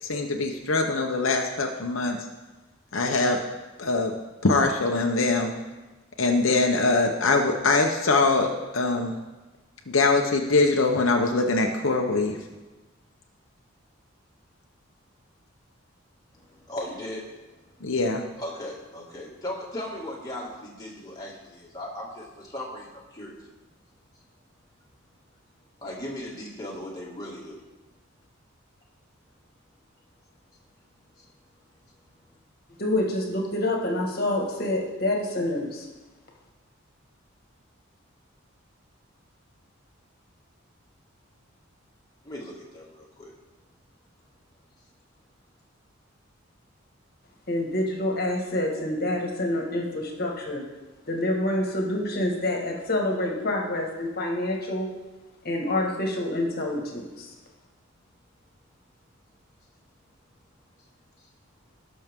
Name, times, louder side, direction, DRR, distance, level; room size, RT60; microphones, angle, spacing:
voice 1, 0.1-2.2 2.9-3.4 3.8-4.1 4.4-5.5 6.2-9.1 9.9-12.4 17.8-18.2, left 3 dB, 75° left, 2 dB, 0.9 m, -23 dB
voice 2, 16.3-17.3 18.4-23.4 25.8-27.6 31.2-31.3 42.2-43.3 61.2-61.3, left 1 dB, 20° left, -4 dB, 2.1 m, -37 dB
voice 3, 32.8-35.9 47.5-50.6 51.1-54.9 55.4-57.3, left 1 dB, 50° left, 0 dB, 1.7 m, -27 dB
18.0 x 6.2 x 3.7 m, 1.2 s
head